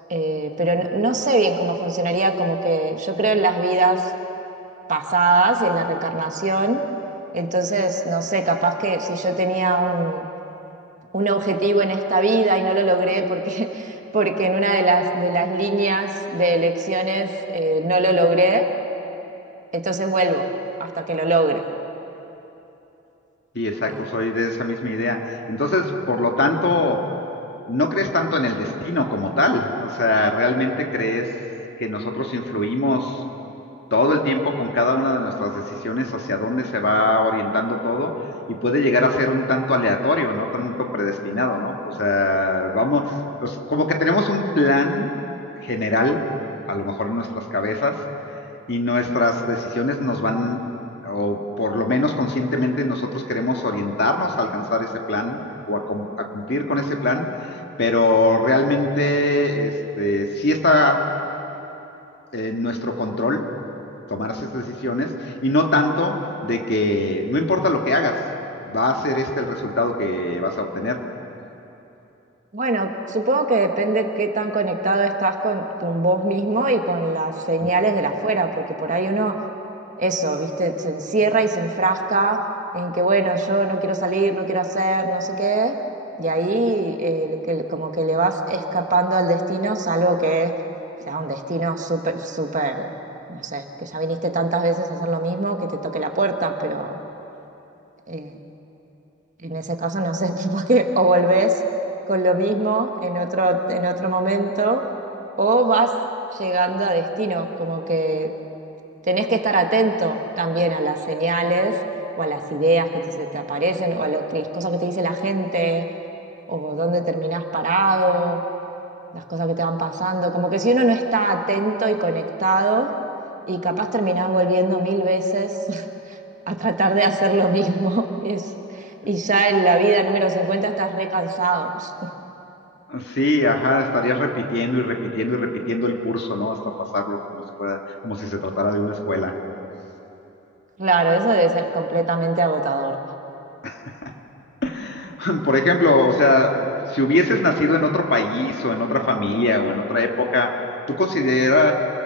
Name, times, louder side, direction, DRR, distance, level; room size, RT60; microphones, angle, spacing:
voice 1, 0.1-4.0 4.9-6.8 7.3-10.3 11.1-18.6 19.7-20.4 20.8-21.6 23.9-24.1 72.5-79.3 80.0-82.4 82.7-85.7 86.2-90.5 91.1-92.9 93.3-95.6 95.8-97.0 98.1-98.4 99.4-101.5 102.1-104.8 105.4-105.9 106.3-108.3 109.1-111.7 112.2-115.8 116.5-118.4 119.1-122.9 123.5-125.8 126.5-128.5 128.7-131.9 140.8-142.9, right 2 dB, 40° right, 5 dB, 1.5 m, -21 dB
voice 2, 23.6-27.1 27.7-31.4 31.8-33.2 33.9-38.1 38.5-45.1 45.6-46.2 46.7-48.0 48.7-50.7 51.0-55.4 55.7-57.4 57.8-61.1 62.3-63.5 64.1-68.2 68.6-71.0 132.9-139.3 143.6-144.1 144.6-150.6 150.9-151.7, left 2 dB, 60° left, 3 dB, 1.9 m, -22 dB
28.5 x 21.5 x 6.7 m, 3.0 s
head